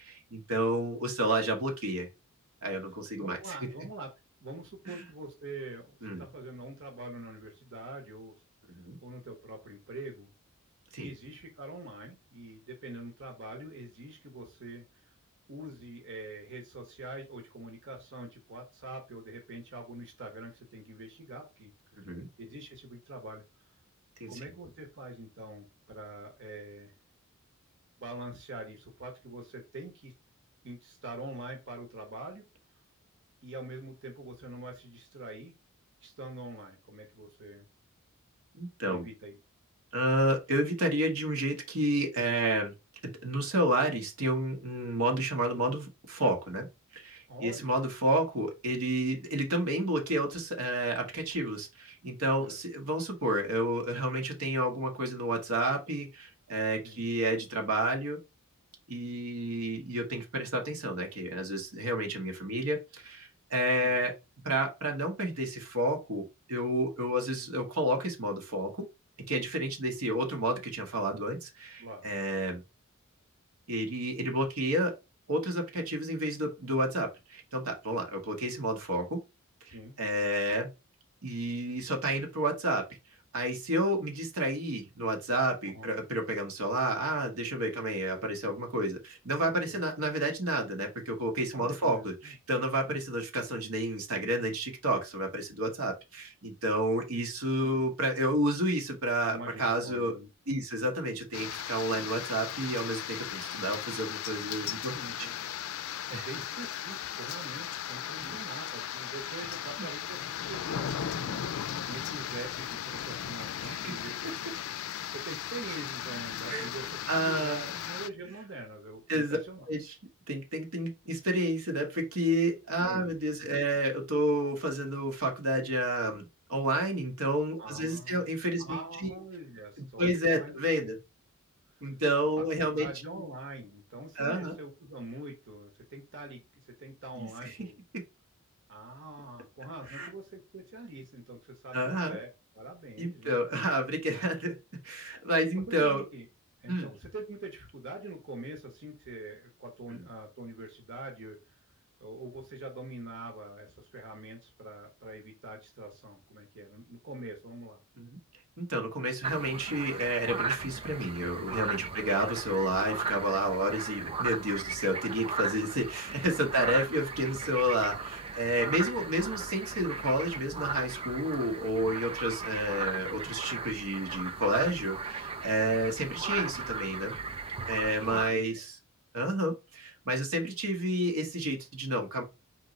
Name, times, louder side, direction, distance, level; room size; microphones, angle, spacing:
voice 1, 0.0-2.1 2.6-3.4 4.9-5.0 6.0-6.2 8.7-9.0 10.9-11.1 22.0-22.3 24.2-24.3 38.5-39.0 39.9-42.7 43.2-46.7 46.9-58.2 58.9-64.1 64.4-66.2 66.5-68.7 69.3-72.6 73.7-74.9 75.3-79.2 79.7-80.7 81.2-82.9 83.3-100.2 100.5-104.9 106.1-106.2 108.2-108.4 113.6-113.9 116.5-116.7 117.1-117.7 119.1-119.4 119.7-119.9 120.3-129.1 129.8-131.0 131.8-132.9 134.1-134.6 137.1-137.5 139.9-140.1 141.7-142.2 143.0-144.5 144.8-146.0 146.7-146.9 149.9-150.0 158.0-158.1 158.6-177.1 177.7-178.6 179.1-182.2, right 1 dB, 85° right, 1.3 m, -30 dB
voice 2, 3.2-4.1 4.4-8.3 9.0-10.3 10.9-15.0 15.5-21.7 22.4-23.4 24.3-26.9 28.0-30.1 30.6-32.4 33.4-35.5 36.0-37.6 38.9-39.4 47.3-47.9 52.4-52.6 56.8-57.0 63.8-64.0 71.8-72.1 79.7-79.9 85.6-85.9 89.5-89.8 91.5-92.3 92.8-93.0 97.6-97.8 99.2-100.3 104.9-105.4 106.1-114.1 114.4-114.6 114.8-117.6 117.9-119.6 122.9-123.1 127.6-128.3 128.6-130.6 132.4-137.8 138.7-142.3 142.5-143.4 145.5-146.3 146.6-151.4 152.0-157.8 161.9-162.1 167.8-167.9 178.0-178.6, right 2 dB, 60° right, 1.1 m, -44 dB
sound 1, 101.3-118.1, left 10 dB, 65° left, 0.4 m, -37 dB
sound 2, 159.2-178.3, right 5 dB, 25° right, 0.4 m, -36 dB
4.5 x 3.0 x 3.9 m
head